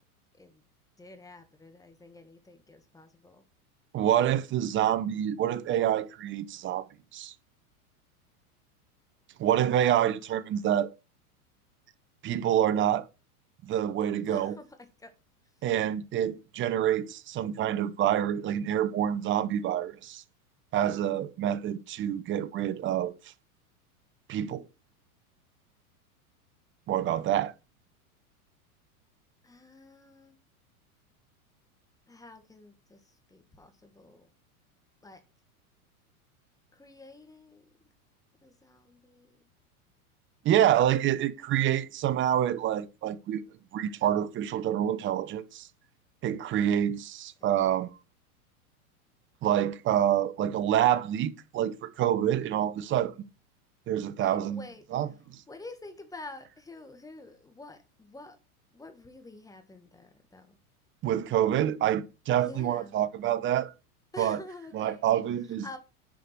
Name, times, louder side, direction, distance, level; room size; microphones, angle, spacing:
voice 1, 1.0-3.4 14.3-14.6 15.0-15.1 29.4-30.3 32.1-34.3 35.0-35.2 36.7-37.6 38.4-39.5 47.4-47.7 54.2-54.8 55.5-58.4 58.7-60.6 62.4-63.0 64.1-65.2 65.6-65.8, left 2 dB, 10° left, 1.6 m, -48 dB
voice 2, 3.9-6.9 7.1-7.3 9.4-10.9 12.2-13.0 13.6-14.6 15.6-20.2 20.7-23.1 24.3-24.6 26.9-27.5 40.4-43.4 43.7-45.7 46.2-47.9 49.4-53.1 53.9-54.6 54.9-55.4 61.0-63.7 64.2-64.4 64.7-65.8, right 11 dB, 25° right, 0.7 m, -27 dB
10.0 x 5.1 x 4.5 m
hypercardioid pair, 110°, 45 cm